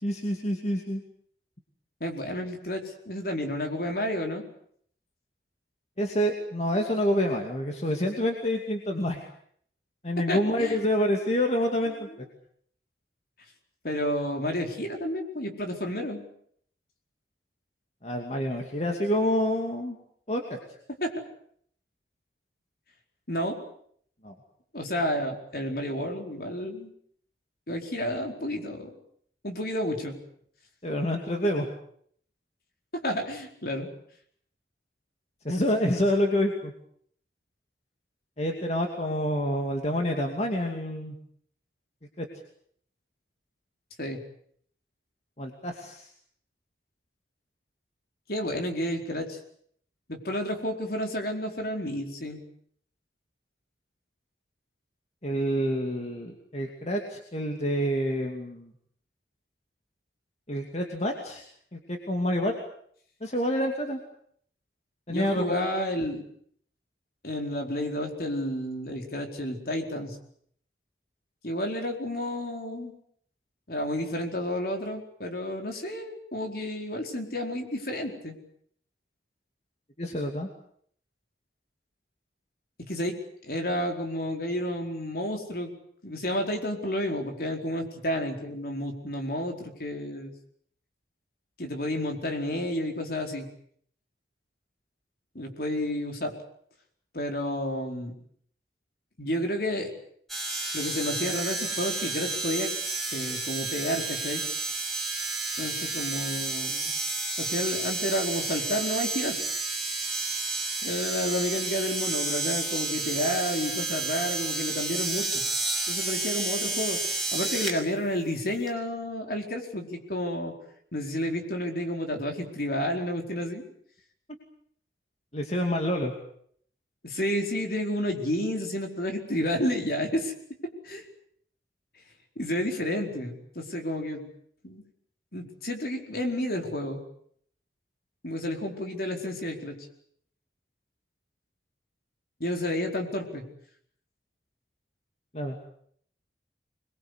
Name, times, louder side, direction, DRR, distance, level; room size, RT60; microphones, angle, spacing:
voice 1, 0.0-1.0 6.0-9.3 10.0-12.3 18.0-20.0 20.3-20.6 24.2-24.3 30.8-31.7 35.4-36.7 38.4-41.2 42.2-42.3 45.4-46.1 55.2-58.7 60.5-61.4 61.7-62.5 63.2-64.0 65.1-65.7 80.0-80.5 125.3-126.1 145.3-145.7, equal, 35° left, 2 dB, 2.6 m, -27 dB
voice 2, 2.0-4.4 10.3-10.8 13.8-16.2 21.0-21.2 23.3-23.6 24.7-26.9 27.7-28.9 29.4-30.1 32.9-33.9 44.0-44.2 48.3-49.4 50.1-52.4 65.1-66.2 67.2-70.2 71.4-72.9 73.7-78.3 82.9-85.7 86.0-90.3 91.6-93.5 95.3-96.3 97.1-98.1 99.2-99.9 100.7-102.7 103.1-104.4 105.6-106.9 107.4-109.4 110.8-115.4 115.9-117.0 117.3-120.5 120.9-123.6 127.0-130.3 130.8-131.0 132.4-134.3 134.6-134.8 135.3-137.0 138.2-139.8 142.4-143.4, left 1 dB, 55° left, 3 dB, 4.6 m, -31 dB
sound 1, 100.3-117.8 118.7-118.8, right 3 dB, ahead, 6.1 m, -31 dB
25.0 x 22.0 x 8.2 m, 0.64 s
head